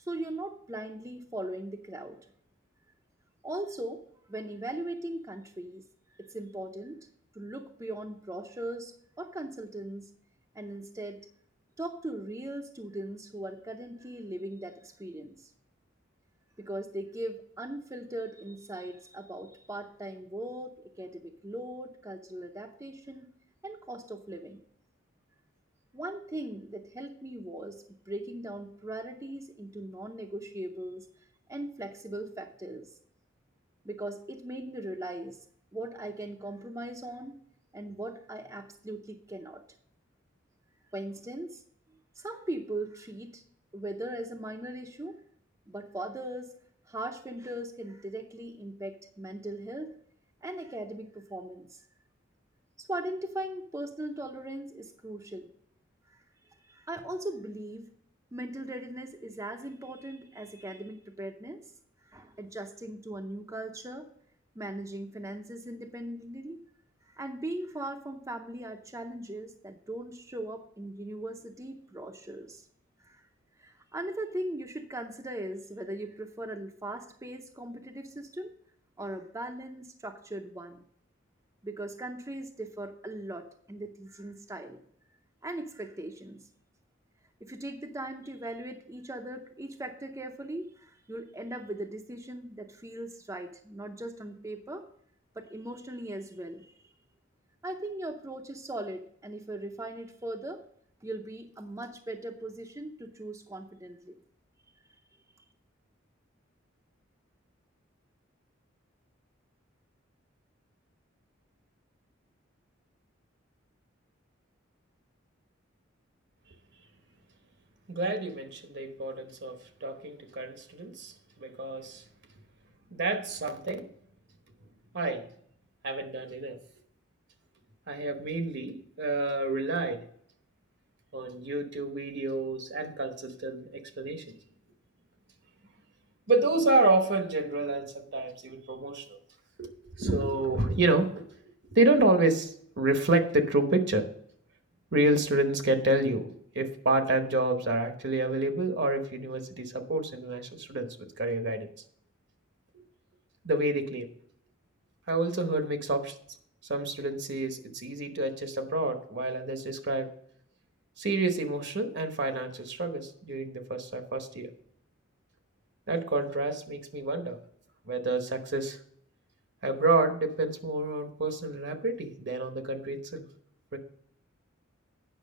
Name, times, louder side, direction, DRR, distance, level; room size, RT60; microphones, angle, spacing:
voice 1, 0.0-2.2 3.4-4.0 4.3-5.8 6.2-7.0 7.3-10.1 10.5-11.2 11.8-15.5 16.6-23.3 23.6-24.6 25.9-31.1 31.5-32.9 33.8-35.4 35.7-37.4 37.7-39.6 40.9-41.6 42.2-43.4 43.7-45.2 45.7-46.6 46.9-49.9 50.4-51.8 52.8-55.5 56.1-57.9 58.3-61.6 62.0-64.1 64.5-66.6 67.1-72.7 73.0-73.3 73.6-78.5 79.0-80.8 81.6-84.8 85.4-86.4 87.4-94.8 95.4-96.7 97.6-100.6 101.0-104.2, right 1 dB, 15° right, 4 dB, 0.6 m, -39 dB
voice 2, 117.9-122.0 122.9-123.9 124.9-125.2 125.8-126.6 127.9-130.0 131.1-134.3 136.3-139.2 139.6-139.7 140.0-141.1 141.7-144.0 144.9-146.3 146.5-150.9 151.2-151.7 153.4-154.1 155.1-156.1 156.7-160.1 161.0-164.5 165.9-167.4 167.8-168.8 169.6-173.2 173.7-173.8, right 2 dB, 60° right, 7 dB, 1.1 m, -28 dB
9.1 x 5.9 x 5.2 m, 0.65 s
head